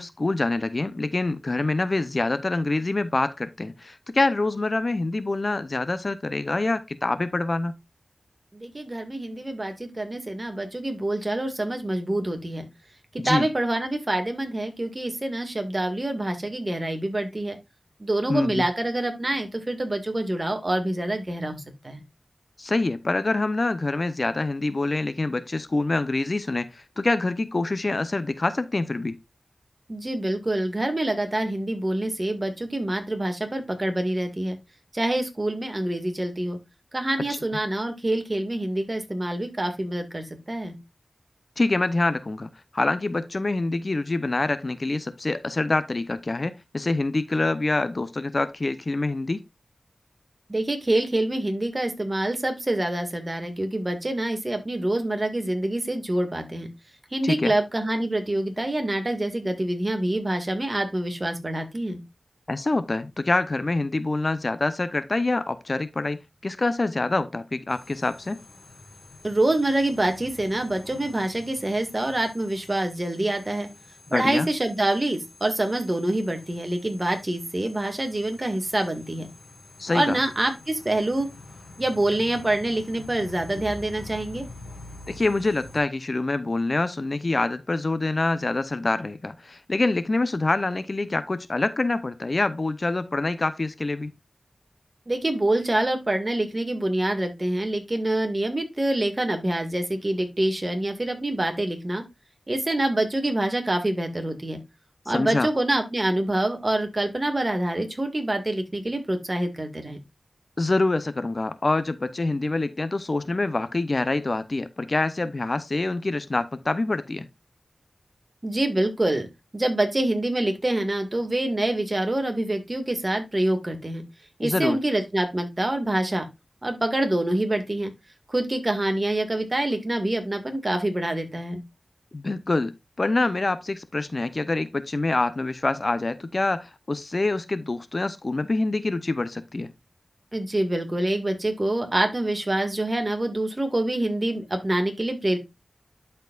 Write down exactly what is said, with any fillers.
School जाने लगे हैं, लेकिन घर में ना वे ज़्यादातर अंग्रेज़ी में बात करते हैं। तो क्या रोज़मर्रा में हिंदी बोलना ज़्यादा असर करेगा या किताबें पढ़वाना? देखिए, घर में हिंदी में बातचीत करने से ना बच्चों की बोलचाल और समझ मजबूत होती है। जी। किताबें पढ़वाना भी फायदेमंद है क्योंकि इससे ना शब्दावली और भाषा की गहराई भी बढ़ती है। दोनों को हुँ, मिलाकर अगर अपनाएं तो फिर तो बच्चों का जुड़ाव और भी ज्यादा गहरा हो सकता है। सही है, पर अगर हम ना घर में ज़्यादा हिंदी बोलें लेकिन बच्चे स्कूल में अंग्रेज़ी सुनें, तो क्या घर की कोशिशें असर दिखा सकती हैं फिर भी? जी बिल्कुल, घर में लगातार हिंदी बोलने से बच्चों की मातृभाषा पर पकड़ बनी रहती है, चाहे स्कूल में अंग्रेजी चलती हो। कहानियां अच्छा। सुनाना और खेल खेल में हिंदी का इस्तेमाल भी काफी मदद कर सकता है। ठीक है, मैं ध्यान रखूँगा। हालाँकि बच्चों में हिंदी की रुचि बनाए रखने के लिए सबसे असरदार तरीका क्या है? जैसे हिंदी क्लब या दोस्तों के साथ खेल-खेल में हिंदी? देखिए, खेल खेल में हिंदी का इस्तेमाल सबसे ज्यादा असरदार है क्योंकि बच्चे ना इसे अपनी रोजमर्रा की जिंदगी से जोड़ पाते हैं। हिंदी ठीक है, क्लब, कहानी प्रतियोगिता या नाटक जैसी गतिविधियां भी भाषा में आत्मविश्वास बढ़ाती हैं। ऐसा होता है। तो क्या घर में हिंदी बोलना ज़्यादा असर करता है या औपचारिक पढ़ाई? किसका असर ज़्यादा होता है आपके आपके हिसाब से? रोजमर्रा की बातचीत से ना बच्चों में भाषा की सहजता और आत्मविश्वास जल्दी आता है। पढ़ाई बढ़िया। से शब्दावली और समझ दोनों ही बढ़ती है, लेकिन बातचीत से भाषा जीवन का हिस्सा बनती है। सही और कहा। ना आप किस पहलू या बोलने या पढ़ने लिखने पर ज्यादा ध्यान देना चाहेंगे? देखिए, मुझे लगता है कि शुरू में बोलने और सुनने की आदत पर जोर देना ज़्यादा असरदार रहेगा। लेकिन लिखने में सुधार लाने के लिए क्या कुछ अलग करना पड़ता है या बोलचाल और पढ़ना ही काफ़ी है इसके लिए भी? देखिए, बोलचाल और पढ़ने लिखने की बुनियाद रखते हैं, लेकिन अ, नियमित लेखन अभ्यास जैसे कि डिक्टेशन या फिर अपनी बातें लिखना, इससे ना बच्चों की भाषा काफी बेहतर होती है। और समझा। बच्चों को ना अपने अनुभव और कल्पना पर आधारित छोटी बातें लिखने के लिए प्रोत्साहित करते रहें। ज़रूर ऐसा करूँगा। और जब बच्चे हिंदी में लिखते हैं तो सोचने में वाकई गहराई तो आती है, पर क्या ऐसे अभ्यास से उनकी रचनात्मकता भी बढ़ती है? जी बिल्कुल, जब बच्चे हिंदी में लिखते हैं ना तो वे नए विचारों और अभिव्यक्तियों के साथ प्रयोग करते हैं। इससे ज़रूर। उनकी रचनात्मकता और भाषा और पकड़ दोनों ही बढ़ती हैं। खुद की कहानियां या कविताएं लिखना भी अपनापन काफी बढ़ा देता है। बिल्कुल। पर ना मेरा आपसे एक प्रश्न है कि अगर एक बच्चे में आत्मविश्वास आ जाए तो क्या उससे उसके दोस्तों या स्कूल में भी हिंदी की रुचि बढ़ सकती है? जी बिल्कुल, एक बच्चे को आत्मविश्वास जो है ना वो दूसरों को भी हिंदी अपनाने के लिए प्रेरित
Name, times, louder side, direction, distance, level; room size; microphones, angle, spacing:
voice 1, 0.0-7.7 13.2-13.5 18.3-18.7 22.6-29.2 41.6-49.4 57.2-57.5 62.5-68.4 74.1-74.5 79.8-80.2 85.1-94.1 105.1-105.5 110.6-117.3 124.4-124.8 132.1-139.7, left 2 dB, 50° left, 0.7 m, -26 dB
voice 2, 8.5-12.7 13.1-17.6 18.0-22.0 29.9-34.6 34.9-36.6 36.9-40.8 50.5-56.7 57.1-62.0 69.2-73.7 74.1-79.3 79.9-81.3 81.8-84.5 95.1-102.0 102.5-104.6 105.1-110.0 118.4-119.3 119.5-124.0 124.4-126.3 126.6-127.9 128.3-131.6 140.3-145.4, right 1 dB, 35° right, 2.0 m, -26 dB
sound 1, 67.7-85.8, left 2 dB, 75° left, 1.8 m, -46 dB
12.0 x 4.5 x 2.4 m
wide cardioid pair, 60°, 0 cm